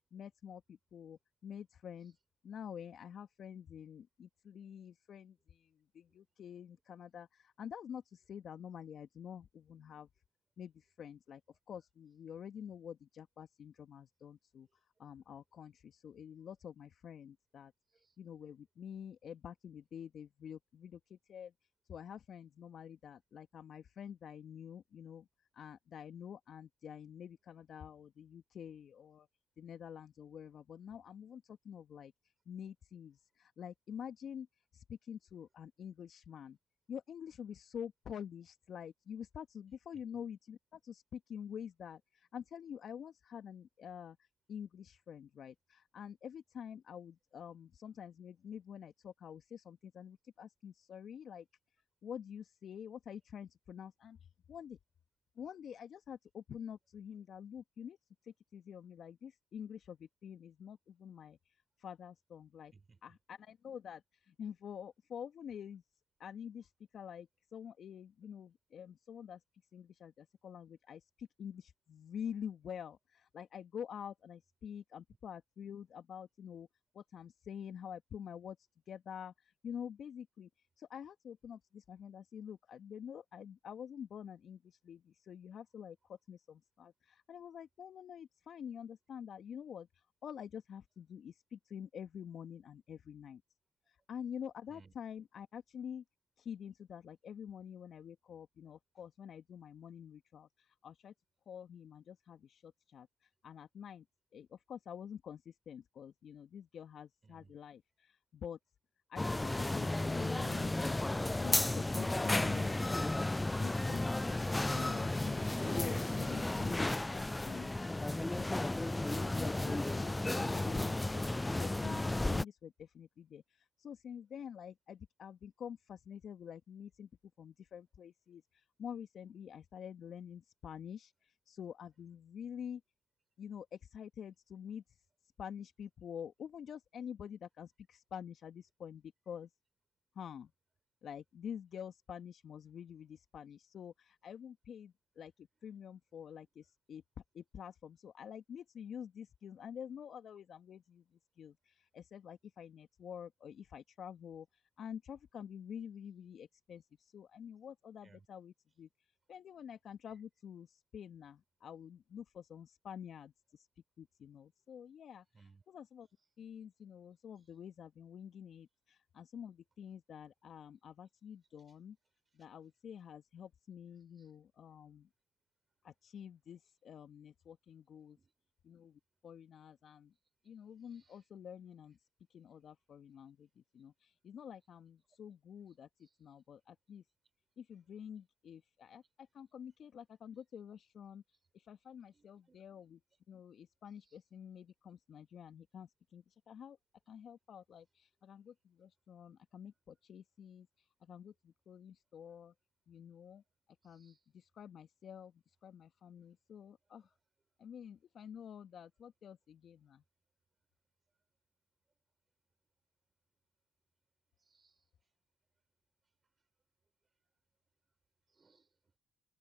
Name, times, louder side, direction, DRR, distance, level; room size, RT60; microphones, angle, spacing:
voice 1, 0.1-2.2 2.4-8.0 8.3-10.1 10.6-11.4 11.7-14.7 15.0-17.7 18.2-21.5 21.9-25.3 25.6-29.3 29.6-32.1 32.5-34.5 34.9-36.6 36.9-42.0 42.3-44.2 44.5-51.5 52.0-54.2 54.5-54.8 55.4-58.0 58.3-61.4 61.8-62.7 63.0-64.0 64.3-65.8 66.2-66.7 66.9-69.4 69.7-76.7 76.9-78.6 78.9-79.3 79.6-80.5 80.8-89.9 90.2-93.4 94.1-96.0 96.4-100.5 100.8-101.1 101.5-103.1 103.4-104.0 104.3-107.8 108.3-108.6 109.1-110.7 111.0-113.3 113.6-117.7 119.1-123.4 123.8-127.1 127.4-128.4 128.8-131.1 131.5-132.8 133.4-134.8 135.4-139.5 140.2-140.5 141.0-147.0 147.3-151.0 151.4-151.6 151.9-154.5 154.8-156.8 157.1-158.9 159.3-160.7 160.9-163.3 164.0-165.2 165.7-166.1 166.4-172.0 172.3-175.1 175.8-178.2 178.6-180.1 180.4-182.0 182.3-183.9 184.2-185.9 186.2-187.0 187.6-189.0 189.3-191.2 191.7-193.0 193.3-196.8 197.1-197.9 198.2-200.7 201.0-202.5 202.9-203.4 203.8-204.2 204.6-207.1 207.6-210.0, left 8 dB, 65° left, 2.5 m, -48 dB
voice 2, 62.7-63.2 94.7-94.9 107.2-107.6 158.0-158.3 165.3-165.6 174.2-174.3 178.2-178.3 180.8-181.2 186.0-186.1 192.1-192.6 194.0-194.2 203.8-204.2 206.2-206.3 207.0-207.1 214.4-214.8 218.3-218.7, right 4 dB, 40° right, 5.8 m, -65 dB
sound 1, 109.2-122.4, left 2 dB, 15° left, 0.4 m, -33 dB
open air
hypercardioid pair, 50°, 0 cm